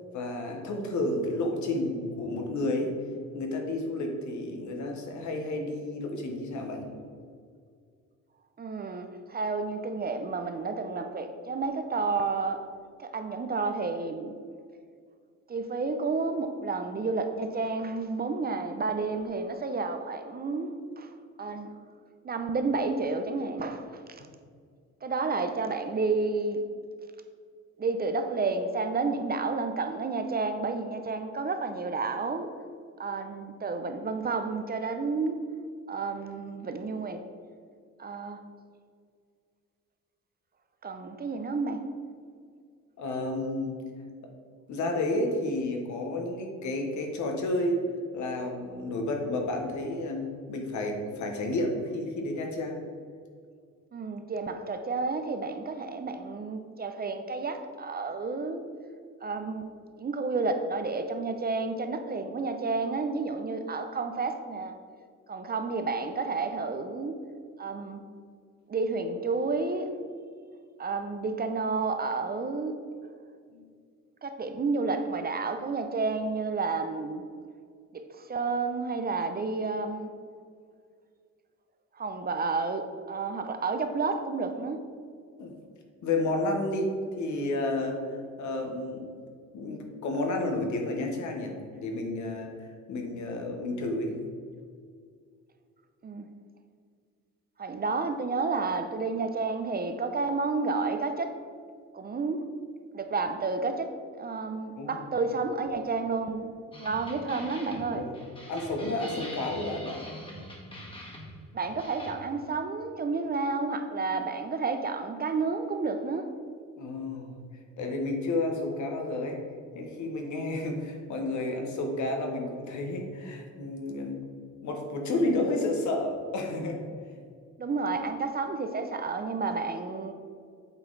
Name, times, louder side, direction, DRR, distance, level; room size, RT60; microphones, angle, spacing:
voice 1, 0.1-2.9 3.3-6.9 43.0-43.8 44.7-47.8 48.1-52.8 73.5-73.6 85.4-85.5 86.0-86.9 87.2-88.0 88.4-89.1 89.5-92.5 92.9-94.1 104.8-105.1 108.0-108.1 108.5-110.0 116.8-117.3 117.8-119.4 119.7-124.2 124.6-126.8, left 2 dB, 70° left, 3 dB, 1.2 m, -31 dB
voice 2, 8.6-12.7 13.0-14.3 15.5-21.7 22.2-24.3 25.0-26.6 27.8-32.5 33.0-35.4 35.9-37.2 38.0-38.4 40.8-41.8 53.9-58.6 59.2-59.6 60.0-64.8 65.3-67.1 67.6-68.0 68.7-69.9 70.8-72.8 74.2-77.2 77.9-80.1 81.9-84.8 96.0-96.3 97.6-101.3 101.9-102.4 102.9-106.5 106.8-108.0 111.5-116.3 127.6-130.1, right 4 dB, 30° right, 8 dB, 0.6 m, -31 dB
sound 1, 106.7-112.1, equal, 20° left, 1.5 m, -44 dB
8.0 x 4.1 x 3.9 m, 2.1 s
cardioid pair, 90°, 30 cm